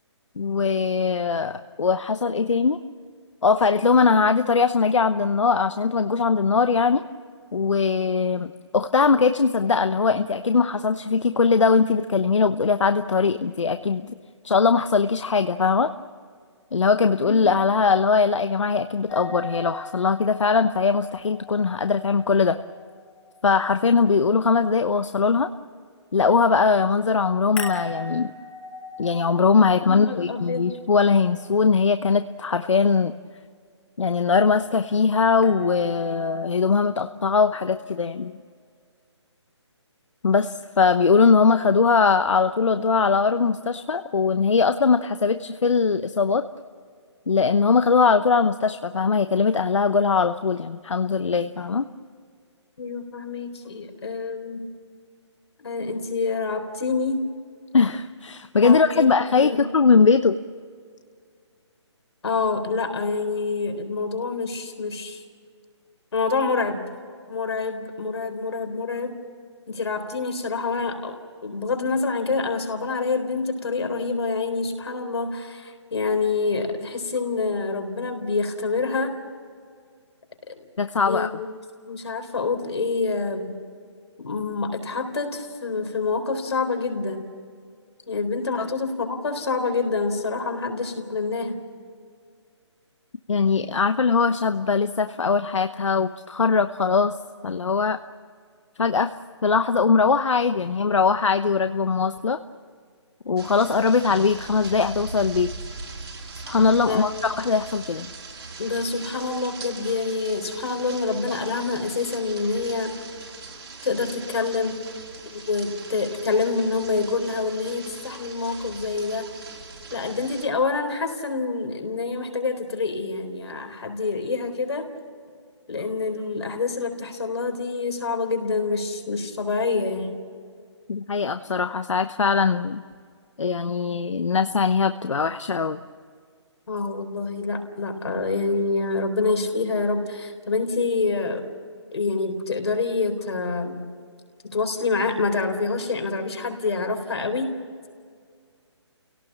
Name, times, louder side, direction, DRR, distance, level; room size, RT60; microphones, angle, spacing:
voice 1, 0.4-2.8 3.4-7.0 7.5-14.1 14.4-15.9 16.7-22.6 23.4-25.5 26.1-28.3 29.0-33.1 34.0-38.3 40.2-46.4 47.3-51.9 57.7-60.4 80.8-81.3 88.6-88.7 93.3-97.2 97.4-98.0 98.8-99.1 99.4-102.4 103.3-105.5 106.5-108.1 130.9-132.8 133.4-135.8, left 5 dB, 85° left, 9 dB, 0.9 m, -21 dB
sound 1, 19.1-24.1 27.6-31.7 35.4-36.6, left 3 dB, 5° left, 2.4 m, -40 dB
voice 2, 29.8-30.7 52.8-54.7 55.6-57.3 58.6-59.7 62.2-65.2 66.1-66.8 67.3-69.2 69.7-71.1 71.4-79.2 80.5-80.6 81.0-81.3 81.9-83.5 84.2-87.3 88.1-91.6 106.8-107.0 108.6-113.0 113.8-114.8 115.3-119.3 119.9-124.9 125.7-130.2 136.7-141.5 141.9-143.8 144.4-147.5, left 4 dB, 65° left, 6 dB, 3.9 m, -26 dB
sound 2, 103.4-120.5, right 3 dB, 60° right, 4.0 m, -40 dB
29.5 x 17.5 x 7.3 m, 2.1 s
hypercardioid pair, 170°, 15 cm